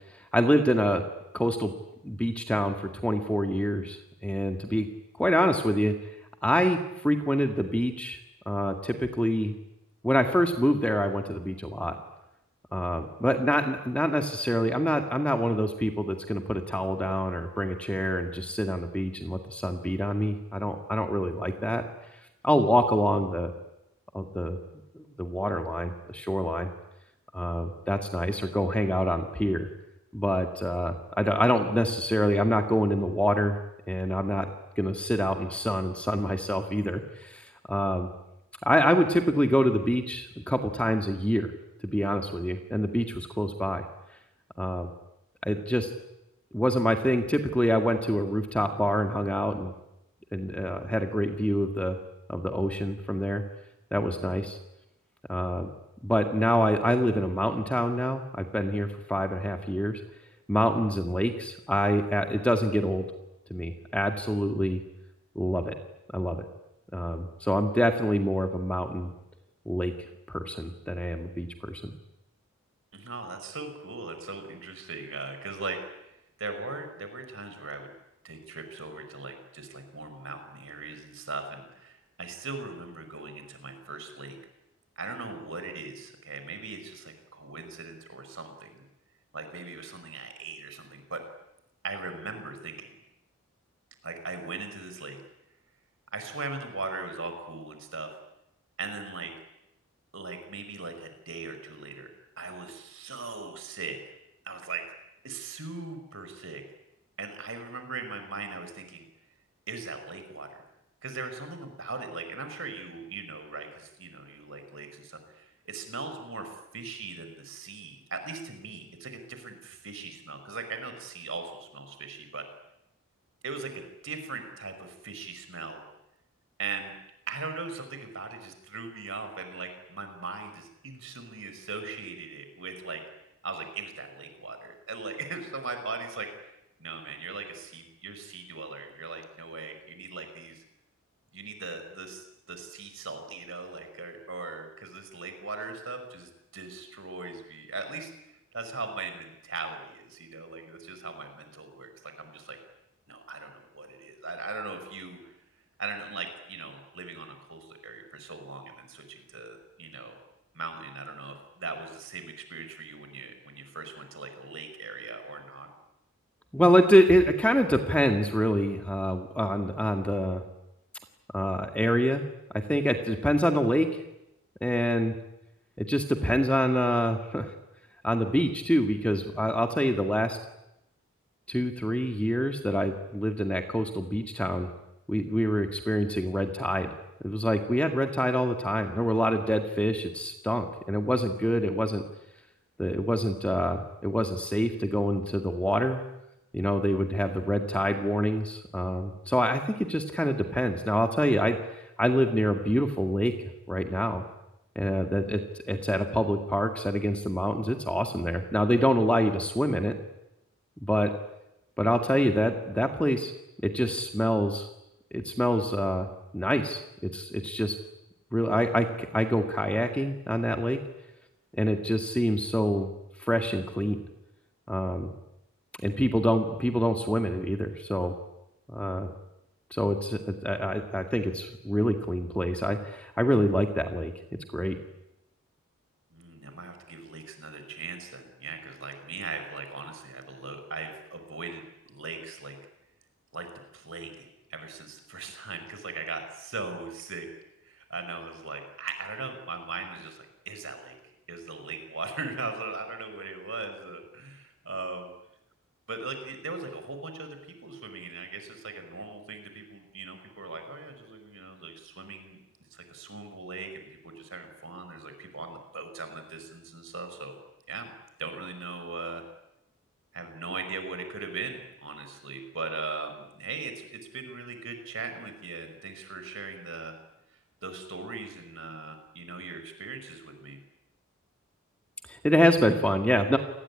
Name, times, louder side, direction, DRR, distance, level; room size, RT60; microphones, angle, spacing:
voice 1, 0.3-1.0 1.3-1.7 2.0-4.9 5.2-5.9 6.4-8.2 8.5-9.5 10.0-12.0 12.7-21.8 22.4-23.5 24.1-24.6 25.2-26.7 27.3-29.7 30.1-33.6 33.9-34.5 34.8-38.1 38.6-41.5 41.9-43.8 44.6-44.9 45.4-45.9 46.5-49.7 50.3-52.0 52.3-53.4 53.9-54.6 55.3-55.7 56.0-60.0 60.5-63.1 63.5-64.8 65.4-65.8 66.1-66.5 66.9-69.1 69.7-69.9 70.3-71.9 166.5-170.4 171.3-172.2 172.5-173.9 174.6-175.1 175.8-177.5 178.0-180.4 181.5-184.7 185.1-187.0 187.2-192.0 192.8-196.0 196.5-201.6 202.0-203.3 203.7-204.2 204.8-205.4 205.7-209.9 210.8-211.1 211.8-213.3 213.6-214.7 215.1-216.1 216.3-217.8 218.3-220.8 221.5-222.9 223.2-224.0 224.7-225.1 225.8-228.1 228.7-229.1 229.7-234.1 234.5-234.8 282.1-283.4, equal, 5° left, 5 dB, 2.0 m, -26 dB
voice 2, 72.9-77.9 78.2-84.4 85.0-88.9 89.3-91.2 91.8-93.0 94.0-95.2 96.1-98.2 98.8-99.3 100.1-102.1 102.4-104.1 104.4-104.8 105.2-106.6 107.2-109.1 109.7-110.6 111.0-122.5 123.4-125.8 126.6-126.9 127.3-133.0 133.4-140.6 141.3-152.6 153.1-155.4 155.8-160.2 160.5-165.7 236.1-242.6 243.3-243.5 243.7-247.3 247.6-255.1 255.9-262.4 262.7-267.3 267.7-267.9 268.2-269.2 270.1-276.9 277.3-280.6, right 4 dB, 65° right, 8 dB, 5.3 m, -39 dB
29.0 x 20.0 x 9.8 m, 0.86 s
head